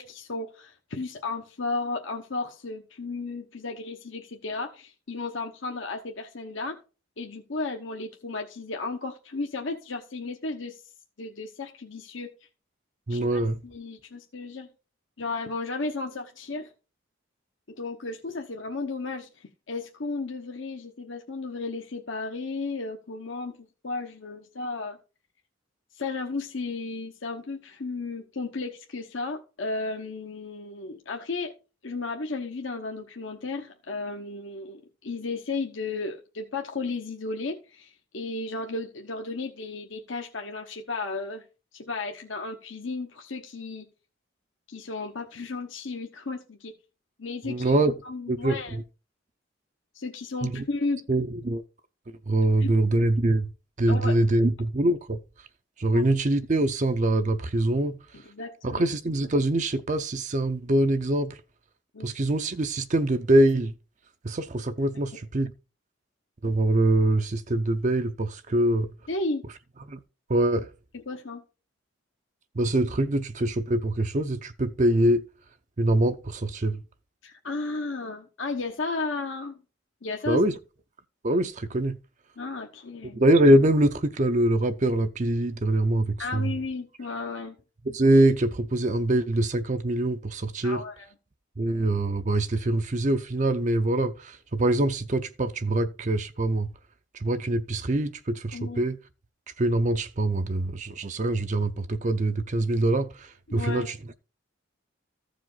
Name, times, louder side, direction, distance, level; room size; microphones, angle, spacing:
voice 1, 0.0-6.8 7.2-10.8 11.2-12.3 13.1-14.7 15.2-16.7 17.7-23.5 23.8-25.0 25.9-31.5 31.8-41.4 41.7-43.9 44.7-46.7 47.2-47.7 48.0-48.8 49.9-51.0 52.6-52.7 53.9-54.1 55.9-56.0 58.2-58.8 61.9-62.1 69.1-69.4 70.9-71.4 77.2-79.6 80.0-80.4 82.4-83.2 86.2-87.6 90.6-91.1 98.5-98.9 103.5-103.9, left 3 dB, 70° left, 1.0 m, -34 dB
voice 2, 13.1-13.6 47.4-47.9 48.3-48.8 50.4-50.6 51.1-51.6 52.3-53.5 53.8-55.2 55.8-58.0 58.6-61.4 62.0-63.7 64.2-65.5 66.4-68.9 69.9-70.0 70.3-70.7 72.6-75.2 75.8-76.8 80.3-80.5 81.2-82.0 83.1-86.5 87.9-90.8 91.6-96.7 97.2-99.0 99.6-104.0, right 1 dB, 35° right, 0.5 m, -24 dB
15.0 x 5.0 x 3.9 m
head